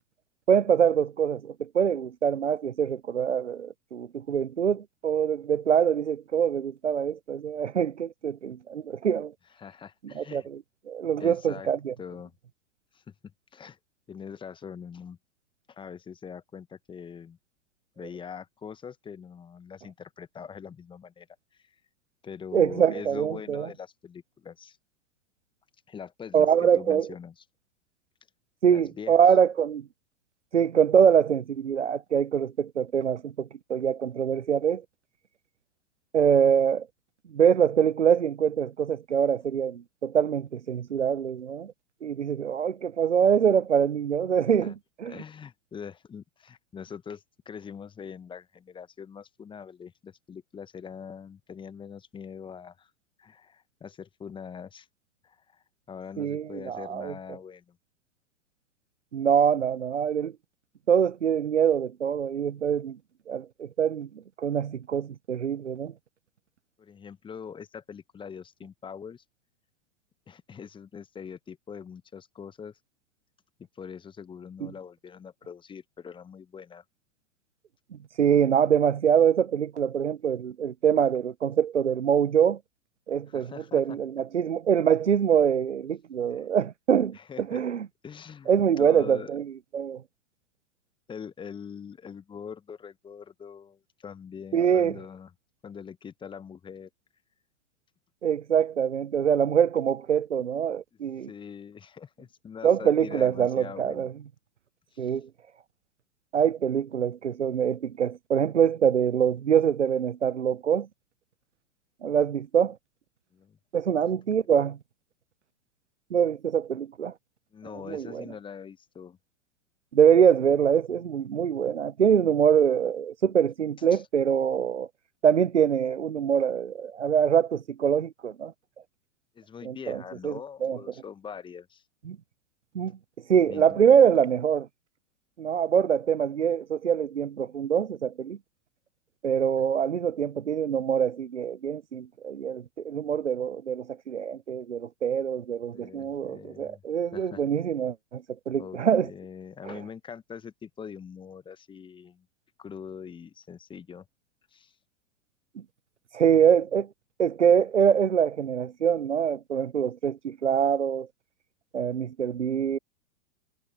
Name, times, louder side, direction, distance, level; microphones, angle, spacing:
voice 1, 0.5-9.3 10.0-11.9 22.5-23.7 26.3-27.1 28.6-29.9 30.5-34.8 36.1-36.9 37.3-41.7 42.0-45.2 56.2-57.1 59.1-60.3 60.9-63.0 63.3-64.1 64.4-65.9 74.6-74.7 77.9-82.6 83.1-87.2 87.5-87.9 88.5-89.5 89.7-90.0 94.5-94.9 98.2-101.3 102.6-104.1 105.0-105.3 106.3-110.9 112.0-112.8 113.7-114.8 116.1-117.1 117.9-118.2 119.9-124.9 125.2-128.5 129.6-130.3 130.6-130.8 132.1-132.2 132.7-132.9 133.3-134.7 135.4-138.4 139.2-149.1 149.7-149.8 155.6-155.7 156.1-156.9 157.2-161.1 161.7-162.8, right 8 dB, 75° right, 0.8 m, -24 dB
voice 2, 9.5-10.5 11.2-11.7 12.0-12.3 12.9-13.0 13.5-13.8 14.1-15.2 15.7-17.4 18.0-21.3 21.5-21.7 22.2-24.8 25.9-27.4 28.7-29.2 44.6-44.8 45.1-52.9 53.2-54.9 55.2-57.8 66.8-69.2 70.3-72.8 73.6-76.8 83.3-84.0 86.3-86.4 87.1-87.6 88.0-88.5 88.8-89.3 91.1-95.3 95.6-96.9 101.3-104.1 104.9-105.1 113.3-113.6 117.5-119.2 123.9-124.0 129.3-131.8 133.5-133.8 145.7-146.8 147.1-147.4 148.6-152.2 152.6-154.1 154.5-154.7, left 7 dB, 15° left, 1.1 m, -43 dB
figure-of-eight pair, 100°, 35 cm